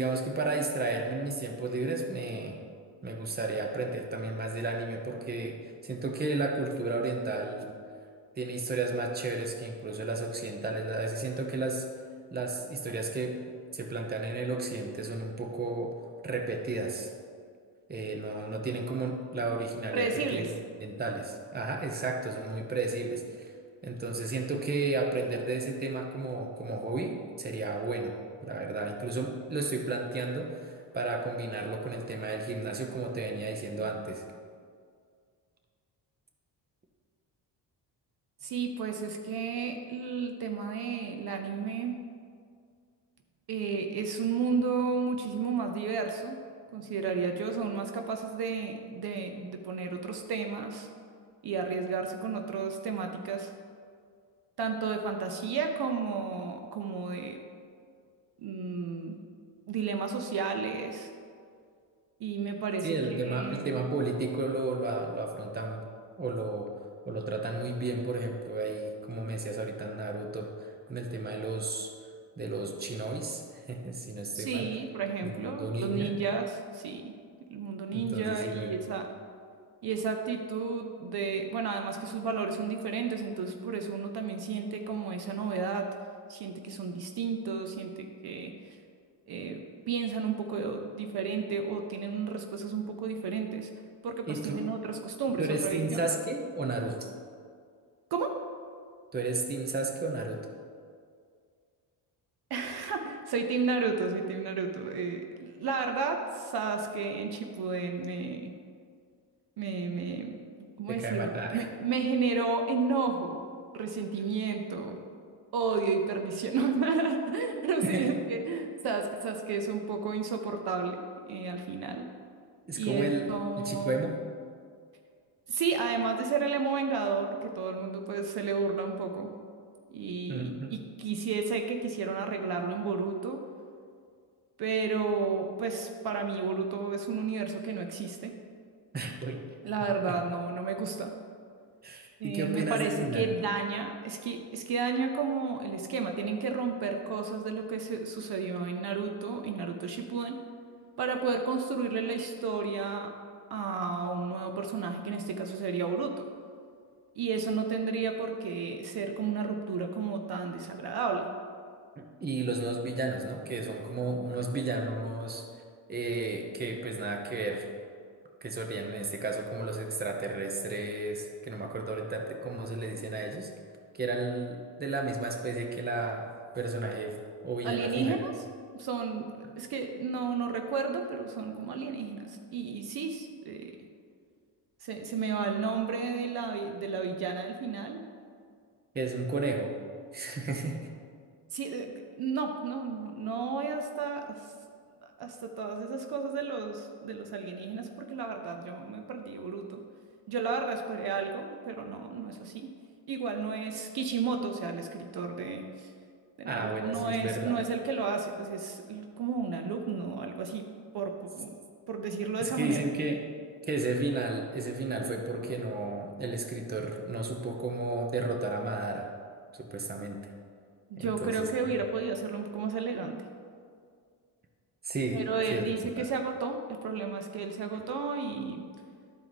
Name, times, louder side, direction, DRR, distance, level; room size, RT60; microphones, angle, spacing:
voice 1, 0.0-2.6 3.0-7.7 8.4-11.9 12.3-13.4 13.7-15.9 16.2-17.1 17.9-20.4 20.8-23.5 23.8-28.1 28.4-34.2 62.8-65.8 66.2-66.7 67.1-71.9 72.4-74.7 75.2-76.2 77.9-78.7 94.3-94.6 95.4-97.1 99.1-100.5 110.9-111.6 117.8-118.1 122.7-123.3 123.6-124.2 130.3-130.7 138.9-139.4 140.0-140.1 141.8-143.3 162.0-165.4 165.9-167.7 168.4-173.5 174.0-176.3 176.5-178.2 188.9-189.7 190.1-190.9 206.4-207.6 212.4-213.2 213.6-219.1 219.5-220.3 221.0-221.5 224.8-225.6 226.0-226.1, right 3 dB, 20° right, 3 dB, 0.9 m, -33 dB
voice 2, 19.9-20.5 38.4-42.0 43.5-46.4 46.7-50.9 51.4-53.5 54.6-57.4 58.4-59.2 59.7-61.1 62.2-63.8 74.3-77.1 77.5-79.1 79.8-85.9 86.3-88.5 89.3-93.7 94.0-96.1 98.1-98.4 102.5-108.5 109.6-110.4 110.8-113.5 113.7-115.0 115.5-122.1 122.7-124.0 125.5-129.3 129.9-133.4 134.6-138.4 139.6-141.1 142.2-150.4 151.0-153.1 153.5-156.2 157.2-161.3 177.6-178.3 178.8-179.3 179.6-183.7 184.8-188.0 191.5-194.5 195.0-199.8 200.3-202.7 203.1-205.9 206.4-210.6 210.9-211.5 211.9-212.8 220.9-223.2 225.1-228.7, right 5 dB, 60° right, 5 dB, 0.8 m, -32 dB
12.5 x 4.5 x 4.1 m, 2.1 s
cardioid pair, 110°, 43 cm